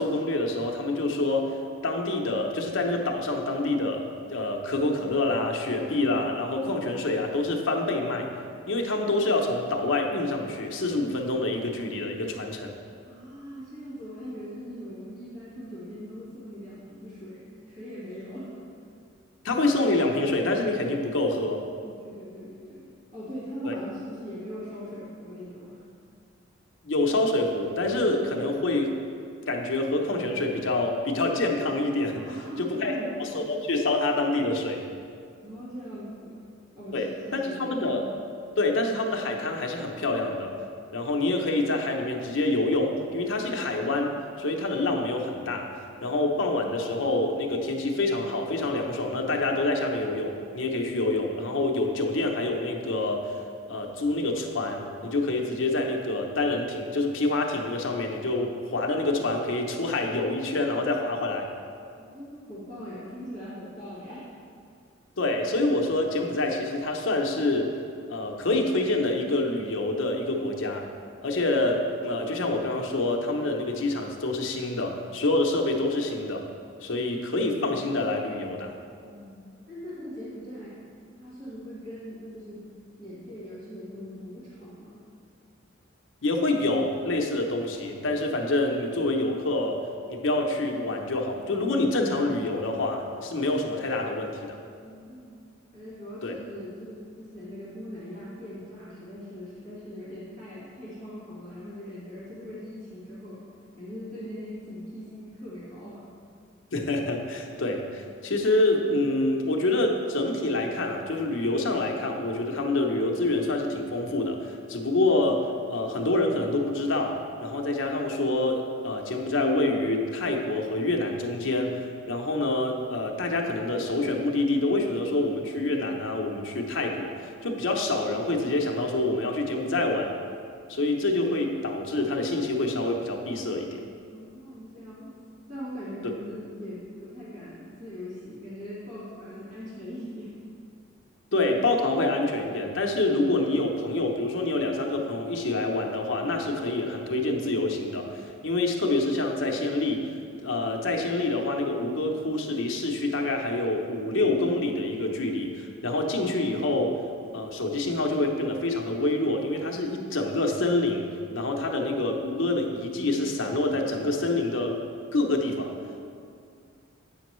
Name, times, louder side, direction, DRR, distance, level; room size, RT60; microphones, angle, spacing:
voice 1, 0.0-1.6 1.8-8.3 8.7-12.7 19.4-21.6 23.6-23.7 26.8-29.0 29.5-32.2 32.6-33.0 33.3-34.8 36.9-37.1 37.3-38.1 38.6-40.5 40.9-45.7 46.0-53.3 53.7-61.5 65.2-67.8 68.1-70.8 71.2-76.4 76.8-78.7 86.2-89.8 90.1-94.6 96.2-96.3 106.7-130.1 130.7-133.8 141.3-150.1 150.4-157.0 157.3-164.8 165.1-165.7, left 2 dB, 70° left, 2 dB, 0.7 m, -26 dB
voice 2, 13.0-18.6 21.8-22.9 23.1-25.8 32.1-33.3 35.4-36.4 36.7-37.8 62.1-64.3 79.0-80.8 81.2-82.7 83.0-85.0 94.8-95.3 95.7-103.4 103.8-106.0 134.1-135.2 135.5-140.3, equal, 35° right, -10 dB, 1.6 m, -40 dB
8.7 x 5.2 x 3.1 m, 2.3 s
head